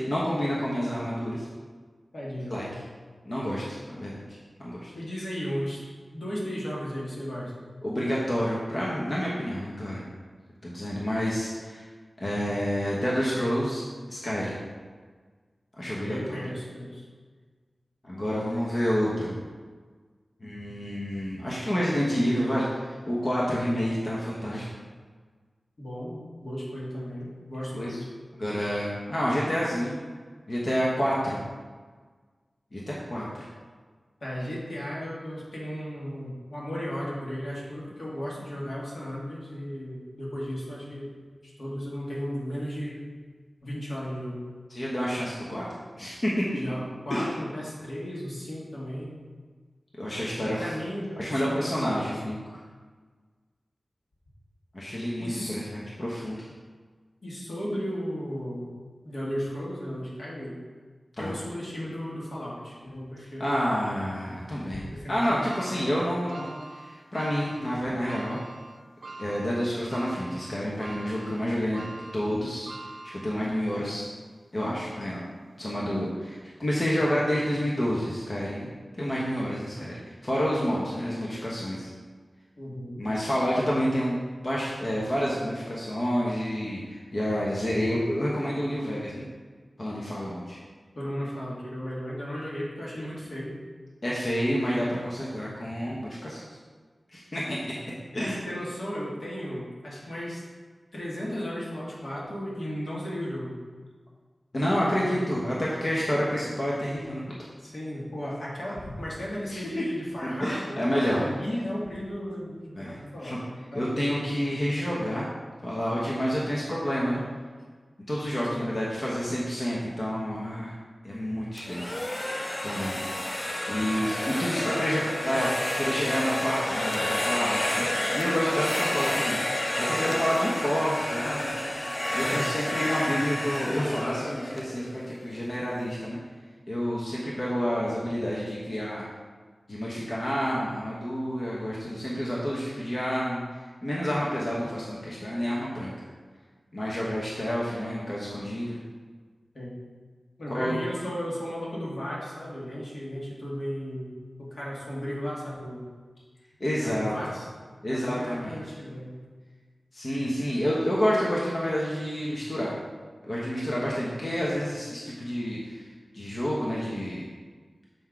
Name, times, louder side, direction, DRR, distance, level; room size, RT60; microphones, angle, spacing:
voice 1, 0.0-1.5 2.5-2.7 3.2-4.2 4.6-4.9 7.8-10.0 10.6-11.8 12.2-13.8 14.1-14.5 15.8-16.4 18.0-19.3 20.4-24.7 27.7-28.0 28.4-29.9 30.5-31.4 32.7-33.5 44.7-45.7 46.0-46.5 47.1-47.3 50.0-50.7 51.2-52.6 54.7-56.4 61.2-61.4 63.4-64.8 65.1-68.4 69.2-71.9 72.1-72.7 73.0-74.0 74.5-75.2 75.6-78.7 79.0-81.9 83.0-89.2 89.8-90.6 94.0-96.4 97.1-97.8 98.1-98.4 104.5-107.2 109.5-109.8 110.2-111.3 112.7-113.4 113.7-115.2 115.6-117.2 118.1-120.7 121.0-122.0 122.6-123.0 123.7-129.4 129.7-131.6 132.1-136.2 136.7-139.0 139.7-143.4 143.8-145.9 146.7-148.8 150.5-150.8 156.6-157.1 157.8-158.6 159.9-162.7 163.2-165.9 166.1-167.2, equal, 45° left, -6 dB, 1.1 m, -29 dB
voice 2, 2.1-2.8 4.9-5.8 6.1-7.7 15.8-17.0 25.8-28.1 34.2-41.1 41.4-43.0 43.6-44.5 46.5-49.1 50.4-52.3 55.2-55.7 57.2-58.7 59.0-60.6 61.2-63.7 64.9-65.8 82.6-83.0 90.9-93.5 98.2-100.4 100.9-103.6 104.9-105.2 107.6-114.7 118.5-118.7 132.3-132.5 149.5-149.8 150.4-155.9 156.8-157.5 157.9-159.2, equal, 75° left, -6 dB, 1.9 m, -35 dB
sound 1, 65.5-73.8 74.3-74.4 75.6-75.7, right 2 dB, 80° right, 0.4 m, -44 dB
sound 2, 121.6-135.4, left 1 dB, 25° left, 0.4 m, -30 dB
7.1 x 3.9 x 4.7 m, 1.5 s
wide cardioid pair, 75°, 0 cm